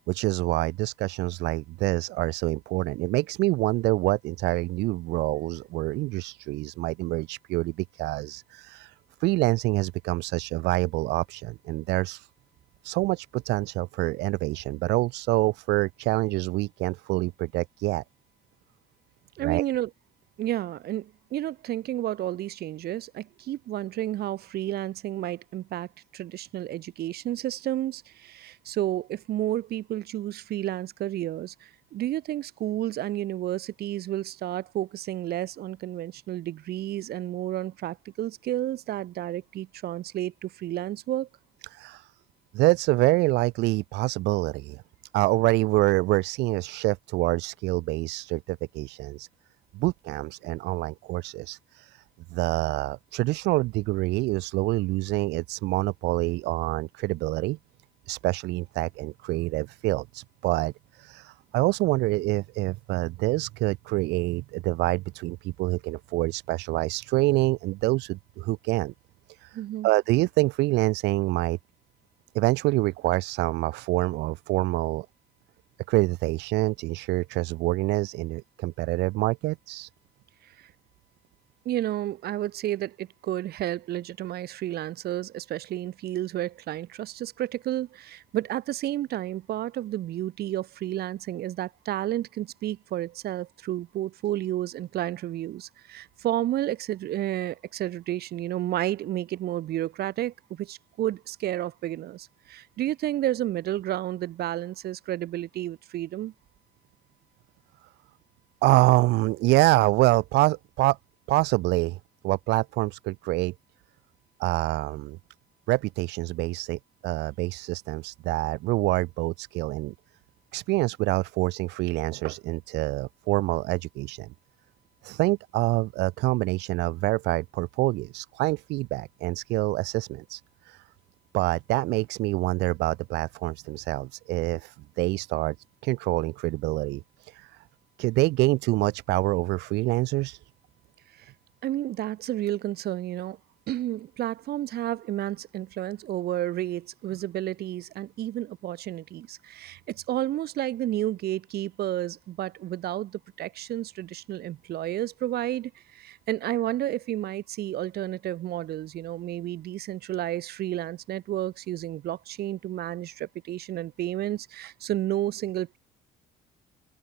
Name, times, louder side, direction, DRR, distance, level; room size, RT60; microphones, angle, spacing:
voice 1, 0.1-8.9 9.2-12.3 12.8-18.0 19.4-19.6 41.7-42.1 42.5-44.8 45.1-49.3 49.7-52.0 52.3-57.6 58.1-68.9 69.4-69.6 69.8-71.6 72.3-75.1 75.9-79.9 108.6-111.0 111.3-112.0 112.2-113.5 114.4-115.2 115.7-119.9 120.5-124.3 125.0-130.4 130.7-130.8 131.3-135.6 135.8-137.6 138.0-140.4, right 20 dB, 90° right, 3.9 m, -26 dB
voice 2, 19.4-19.9 20.4-41.3 69.5-69.9 80.4-80.7 81.6-106.3 141.1-141.3 141.6-143.4 143.7-165.8, right 13 dB, 70° right, 6.5 m, -31 dB
open air
cardioid pair, 110°, 17 cm